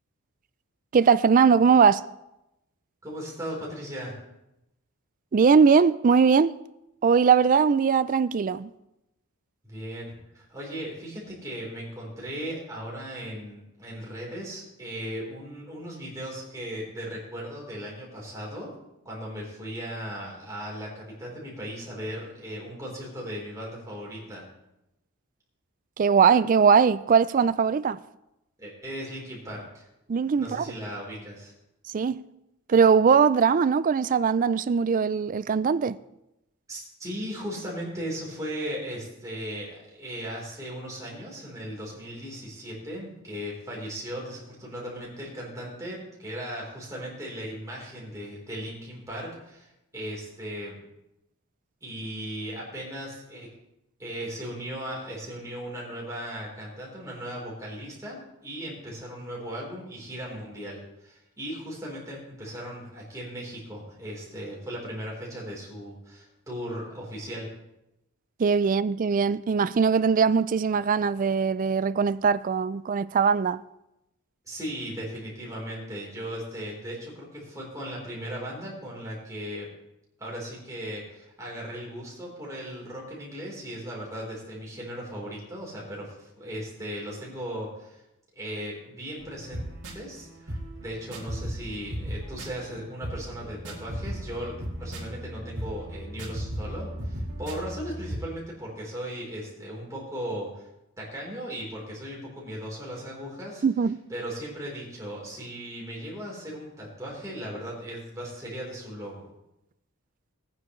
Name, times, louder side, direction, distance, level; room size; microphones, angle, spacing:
voice 1, 0.9-2.0 5.3-6.5 7.0-8.7 26.0-28.0 30.1-30.7 31.9-32.3 32.7-36.0 68.4-73.6 103.6-104.0, right 6 dB, 35° right, 0.3 m, -21 dB
voice 2, 3.0-4.1 9.6-18.7 19.0-24.5 28.6-29.9 30.4-31.5 36.7-50.8 51.8-53.5 54.0-67.5 74.5-79.7 80.2-88.0 88.4-89.6 89.9-100.7 101.0-103.6 104.1-109.3, equal, 15° right, 3.8 m, -37 dB
sound 1, 89.2-98.2, equal, 55° right, 2.7 m, -36 dB
18.5 x 9.7 x 3.2 m
head